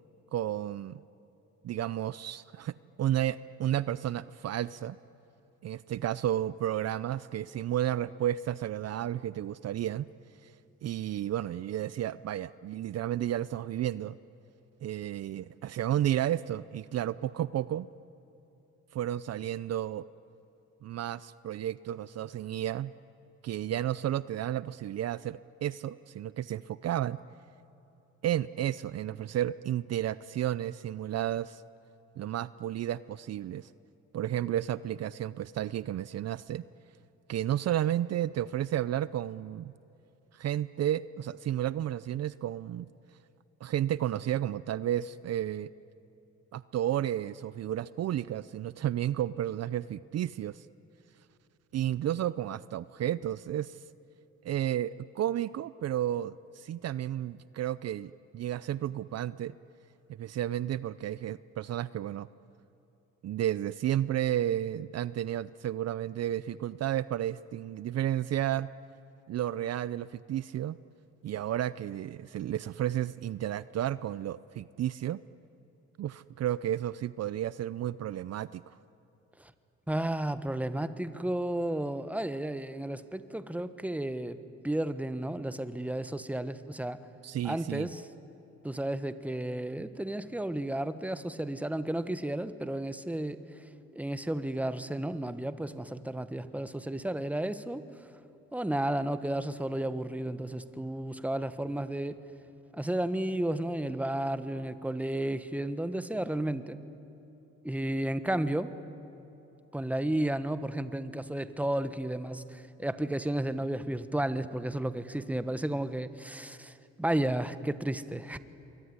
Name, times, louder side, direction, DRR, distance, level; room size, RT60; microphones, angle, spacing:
voice 1, 0.3-1.0 1.6-2.7 3.0-5.0 5.6-10.1 10.4-10.5 10.8-14.1 14.8-17.9 18.9-20.1 20.8-22.9 23.4-27.2 28.2-31.6 32.2-33.7 34.1-36.6 37.3-39.7 40.3-42.9 43.6-45.7 46.5-50.7 51.7-53.8 54.4-59.5 60.2-62.3 63.2-68.7 69.3-70.8 71.2-75.2 76.0-78.7 87.2-87.9, right 11 dB, 55° right, 17 dB, 0.6 m, -32 dB
voice 2, 79.9-84.4 84.6-87.0 87.4-88.1 88.6-93.4 93.9-97.8 98.5-102.1 102.7-106.8 107.6-108.7 109.7-118.4, right 1 dB, 5° right, 12 dB, 1.3 m, -32 dB
27.0 x 22.5 x 9.7 m, 3.0 s
cardioid pair, 90°, 30 cm